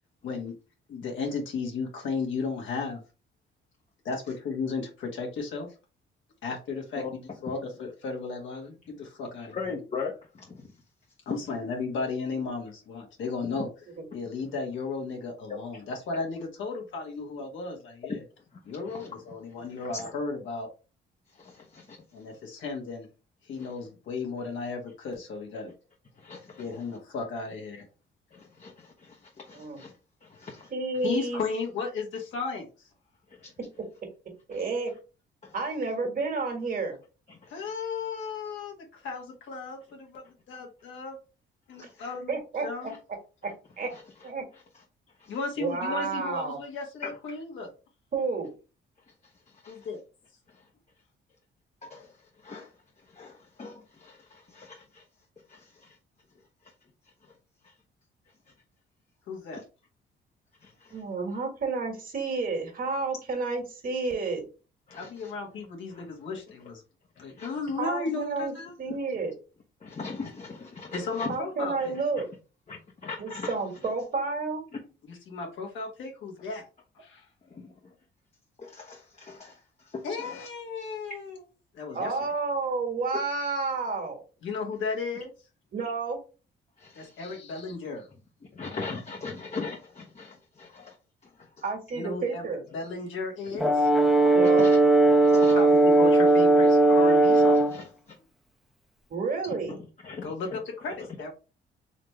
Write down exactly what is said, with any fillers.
when the entities you claim you don't have, that's what you're using to protect yourself after the fact you defraud the Federal Advisor? Get the fuck out of here. Crazy, right? I'm slamming everybody in their mama's watch. They gonna know. Yeah, leave that Euro nigga alone. That's why that nigga told him probably knew who I was. Like, yeah, Euro is the only one Euro I heard about. And if it's him, then he knows way more than I ever could. So we gotta get him the fuck out of here. He's queen. What is the science? I never been on here. Oh, the Clouser Club for the brother Dub Dub and the Dolly Jump. You want to see? Wow. You want to see who I was with yesterday, Queen? Look. Who? Who's this? Who's that? Oh, how can I see it? How can I see it? I be around people these niggas wish they was. Like, oh, how can I see it? It's on my how profile. How can I look? It's on profile? You see my profile pic? Who's that? That was yesterday. Oh, wow. You know who that is? No. That's Eric Bellinger. I see you the know picture. Who Bellinger is? Probably what's your favorite R and B song. Really? Go look up the credits.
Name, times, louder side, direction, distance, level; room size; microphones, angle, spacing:
voice 1, 0.2-0.5 0.9-3.0 4.0-5.7 6.4-9.6 11.2-13.7 14.1-18.2 18.6-20.7 22.1-23.1 23.4-25.7 26.6-27.8 31.0-32.9 37.5-41.2 41.7-42.4 42.6-43.0 45.3-47.7 49.7-50.0 59.3-59.6 64.9-66.8 67.2-68.8 70.9-71.9 75.0-76.7 76.9-77.3 80.0-81.4 81.7-82.1 84.4-85.3 86.9-88.1 91.9-93.7 95.4-97.6 100.2-101.3, left 4 dB, 75° left, 1.6 m, -35 dB
voice 2, 9.5-10.7 15.5-15.6 18.9-19.1 19.9-20.0 21.4-22.0 23.6-23.7 26.2-26.6 28.3-29.9 30.2-30.7 33.4-33.5 34.5-34.6 35.4-35.5 37.3-37.7 41.8-41.9 43.9-44.0 45.2-45.3 49.6-49.7 51.9-52.1 52.4-52.7 53.1-55.0 55.5-55.9 60.6-61.0 64.9-65.3 65.9-66.0 67.4-67.5 69.8-71.3 72.7-73.5 77.5-77.7 78.6-79.6 79.8-80.5 86.8-87.2 88.5-91.0 91.9-92.0 94.4-94.8 95.2-95.6 97.3-97.4 97.7-97.8 99.7-100.3, left 4 dB, 35° left, 0.9 m, -40 dB
voice 3, 30.7-31.4 33.6-33.7 34.5-34.9 35.5-37.0 42.3-42.7 43.4-43.5 43.8-43.9 44.2-44.4 45.6-46.6 48.1-48.5 60.9-64.4 67.8-68.5 68.8-69.3 71.3-72.3 73.2-74.6 81.9-84.2 85.7-86.2 91.6-92.6 94.3-94.7 99.1-99.8, right 4 dB, 45° right, 1.7 m, -30 dB
Brass instrument, 93.6-97.8, right 2 dB, ahead, 0.8 m, -18 dB
4.0 x 3.1 x 3.2 m
cardioid pair, 90°, 20 cm